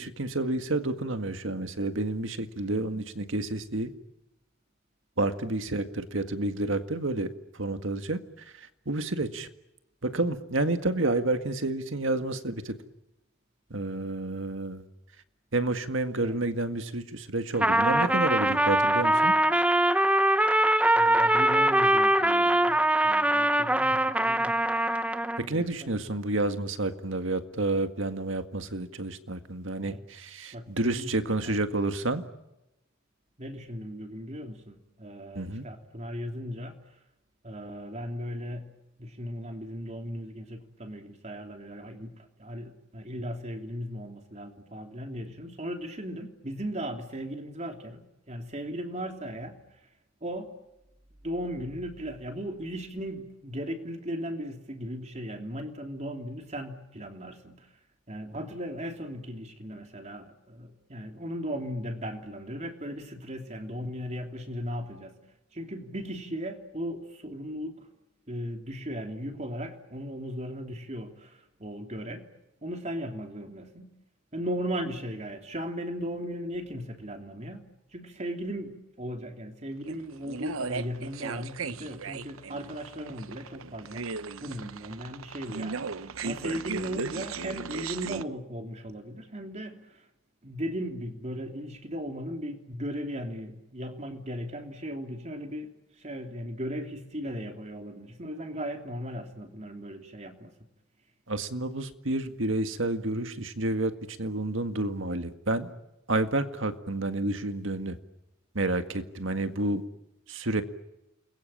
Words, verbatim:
Şu kimse bilgisayar dokunamıyor şu an mesela. Benim bir şekilde onun içindeki S S D'yi farklı bilgisayar aktarıp fiyatı bilgileri aktarıp böyle format alacak. Bu bir süreç. Bakalım. Yani tabii Ayberk'in sevgisini yazması da bir tık ee, hem hoşuma hem garibime giden bir süreç, süreç oldu. Bunlar ne kadar olacak hatırlıyor musun? Peki ne düşünüyorsun bu yazması hakkında veyahut da planlama yapması çalıştığı hakkında? Hani Bak, dürüstçe konuşacak olursan. Ne düşündüm bugün biliyor musun? Ee, Hı hı. işte Pınar yazınca e, ben böyle düşündüm, ulan bizim doğum günümüzü kimse kutlamıyor, kimse ayarlamıyor. Yani, yani illa sevgilimiz mi olması lazım falan filan diye düşündüm. Sonra düşündüm, bizim de abi sevgilimiz varken, yani sevgilim varsa eğer o doğum gününü plan, ya bu ilişkinin gerekliliklerinden birisi gibi bir şey yani. Manitanın doğum gününü sen planlarsın. Yani hatırlıyorum en sonki ilişkimde mesela, yani onun doğum gününü de ben planlıyorum. Hep böyle bir stres, yani doğum günleri yaklaşınca ne yapacağız? Çünkü bir kişiye o sorumluluk e, düşüyor, yani yük olarak onun omuzlarına düşüyor o görev. Onu sen yapmak zorundasın. Ve normal bir şey gayet. Şu an benim doğum günümü niye kimse planlamıyor? Çünkü sevgilim olacak, yani sevgilim olduğu kadar yakın. Çünkü arkadaşlarım bile çok fazla bundan bir şey bu yani. Yani sevgilim olunca hem evinde olup olmuş olabilir hem de dediğim gibi böyle ilişkide olmanın bir görevi, yani yapman gereken bir şey olduğu için öyle bir şey, yani görev hissiyle de yapıyor olabilirsin. O yüzden gayet normal aslında bunların böyle bir şey yapması. Aslında bu bir bireysel görüş, düşünce veyahut içine bulunduğun durum hali. Ben Ayberk hakkında ne düşündüğünü merak ettim. Hani bu süre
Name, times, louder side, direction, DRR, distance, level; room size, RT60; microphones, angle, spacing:
voice 1, 0.0-3.9 5.2-7.3 7.6-8.2 8.9-9.5 10.0-12.8 13.7-14.8 15.5-19.3 25.4-32.2 35.4-35.7 101.3-103.9 104.2-105.7 106.1-108.0 108.6-109.8 110.3-110.6, right 2 dB, 70° right, 8 dB, 1.9 m, -29 dB
Trumpet, 17.6-25.4, right 1 dB, 5° right, 0.9 m, -23 dB
voice 2, 21.0-22.8 23.0-24.6 25.5-26.3 29.8-30.0 30.5-31.1 31.4-31.6 33.4-37.0 37.4-38.7 39.0-49.6 50.2-50.5 51.2-57.7 58.1-65.2 65.5-67.9 68.3-72.3 72.6-73.9 74.3-77.7 77.9-90.1 90.4-100.5, equal, 35° right, 4 dB, 3.1 m, -37 dB
sound 1, 79.8-88.2, right 4 dB, 90° right, 0.9 m, -37 dB
29.0 x 22.0 x 8.8 m, 0.93 s
head